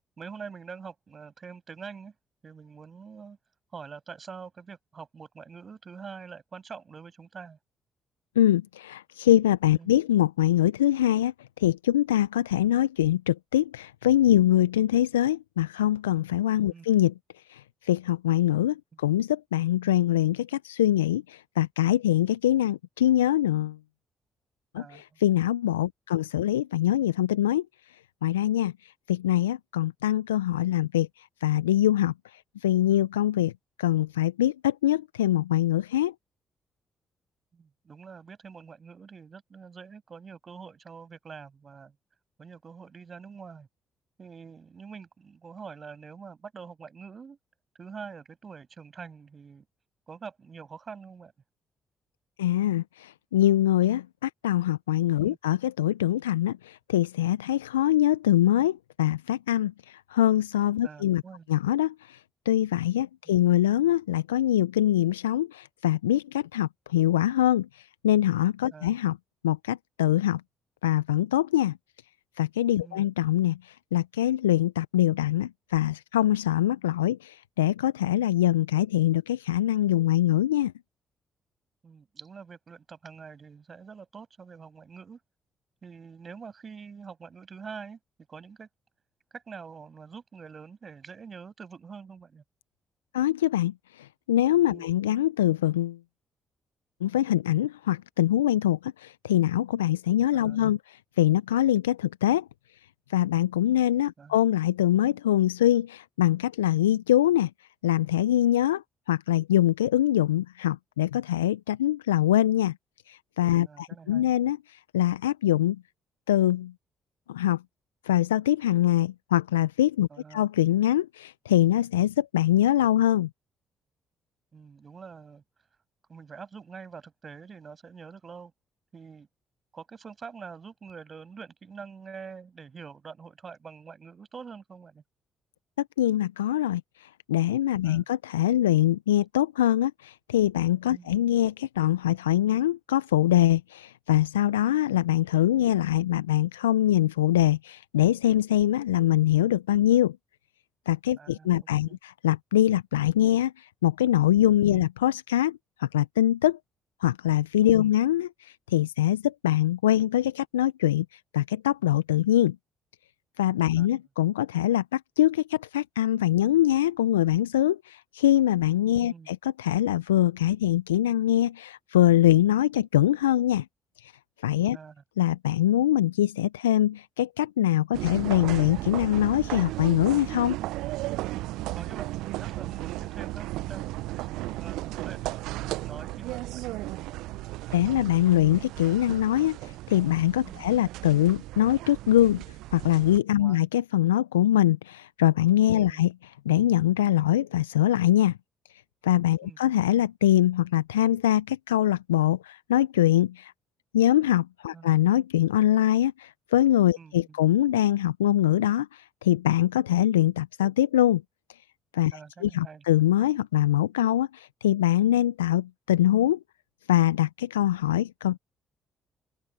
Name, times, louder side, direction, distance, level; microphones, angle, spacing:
voice 1, 0.2-2.1 2.4-3.4 3.7-7.6 9.8-9.9 16.7-16.9 24.7-25.0 37.5-41.9 42.4-43.7 44.2-47.4 47.8-49.7 50.1-51.3 55.2-55.4 60.8-61.5 63.3-63.4 68.7-68.9 72.8-73.1 81.8-85.2 85.8-88.0 88.3-88.7 89.3-92.4 94.7-94.8 100.3-100.6 104.2-104.4 113.6-114.3 120.1-120.5 124.5-125.4 126.1-128.5 128.9-129.3 129.7-135.0 137.8-138.1 140.9-141.1 151.2-152.0 154.7-154.8 157.8-157.9 163.8-163.9 169.0-169.3 174.7-175.0 181.6-186.9 190.5-190.6 193.4-193.6 195.7-196.0 199.4-199.6 204.7-205.0 207.0-207.4 212.1-212.8, right 6 dB, 45° right, 7.7 m, -45 dB
voice 2, 8.4-23.8 24.7-33.5 33.8-36.1 52.4-61.2 61.5-69.2 69.4-70.4 70.8-71.7 72.4-80.7 93.1-96.0 97.0-102.4 103.1-107.5 107.8-108.8 109.1-112.7 113.1-115.8 116.3-116.7 117.3-117.6 118.0-123.3 136.0-150.2 150.9-156.6 157.0-162.6 163.4-173.7 174.0-174.1 174.4-174.8 175.2-180.6 187.7-192.4 192.7-198.3 198.7-203.5 203.9-211.2 211.5-211.6 211.9-216.4 216.9-218.4, left 13 dB, 85° left, 0.5 m, -23 dB
sound 1, 177.9-193.2, right 18 dB, 70° right, 0.6 m, -35 dB
hypercardioid pair, 45°, 0 cm